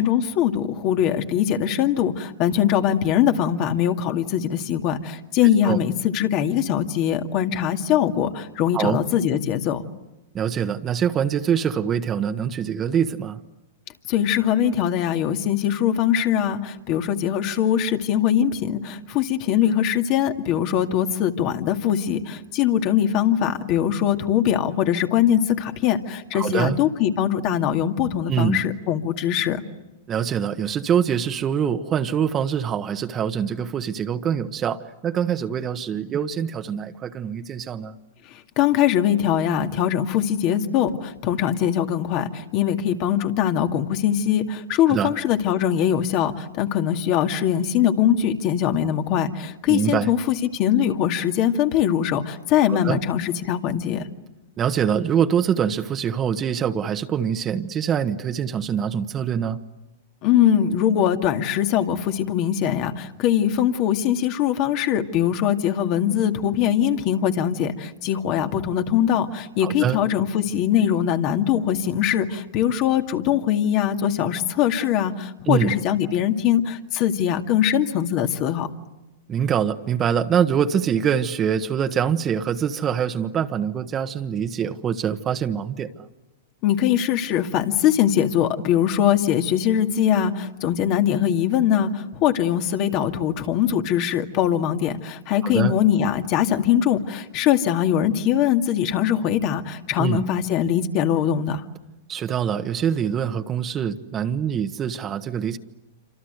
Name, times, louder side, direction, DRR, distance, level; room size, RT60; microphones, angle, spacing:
voice 1, 0.0-9.8 14.1-29.6 38.6-54.1 60.2-78.7 86.6-101.6, left 10 dB, 45° left, 5 dB, 2.2 m, -22 dB
voice 2, 10.3-13.4 26.3-26.8 28.3-28.6 30.1-37.9 44.9-45.1 49.7-50.1 52.7-53.0 54.6-59.6 69.6-70.0 75.5-75.8 79.3-86.1 95.4-95.7 100.0-100.2 102.1-105.6, right 8 dB, 25° right, 8 dB, 1.3 m, -24 dB
28.0 x 26.0 x 8.1 m, 1.0 s
hypercardioid pair, 120°, 0 cm